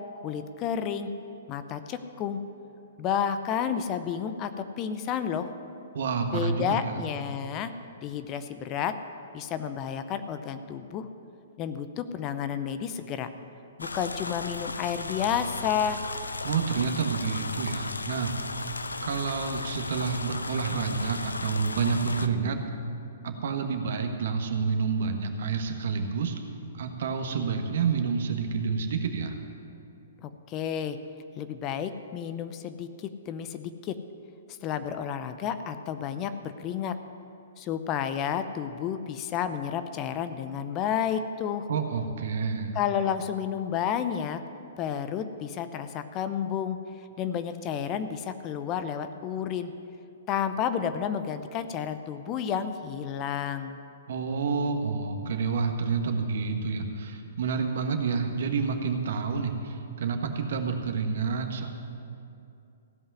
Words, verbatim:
kulit kering, mata cekung, bahkan bisa bingung atau pingsan loh. Wah, paham juga. Bedanya, dehidrasi berat bisa membahayakan organ tubuh dan butuh penanganan medis segera. Bukan cuma minum air biasa. Oh, ternyata begitu ya. Nah, kalau setelah berolahraga atau banyak berkeringat, apa lebih baik langsung minum banyak air sekaligus atau sebaiknya minum sedikit demi sedikit ya? Oke, lebih baik minum sedikit demi sedikit setelah berolahraga atau banyak berkeringat supaya tubuh bisa menyerap cairan dengan baik tuh. Oh, oke. Kalau langsung minum banyak, perut bisa terasa kembung dan banyak cairan bisa keluar lewat urin tanpa benar-benar menggantikan cairan tubuh yang hilang. Oh, oke deh. Wah, ternyata begitu ya. Menarik banget ya. Jadi makin tahu nih kenapa kita berkeringat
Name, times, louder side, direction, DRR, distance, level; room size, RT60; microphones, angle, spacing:
voice 1, 0.2-1.1 1.5-2.4 3.0-5.5 6.3-7.7 8.0-9.0 9.3-11.1 11.6-13.3 13.8-16.0 30.2-31.0 31.4-34.0 34.6-37.0 37.6-41.7 42.7-44.4 44.8-46.8 47.2-49.7 50.3-53.8, left 8 dB, 30° left, 10 dB, 0.6 m, -31 dB
voice 2, 5.9-7.1 16.4-18.3 19.0-22.6 23.2-26.4 26.7-29.4 41.7-42.7 54.1-61.7, right 5 dB, 60° right, 5 dB, 1.4 m, -29 dB
sound 1, 13.8-22.3, left 3 dB, 90° left, 0.5 m, -35 dB
15.5 x 5.6 x 9.9 m, 2.6 s
hypercardioid pair, 125°, 0 cm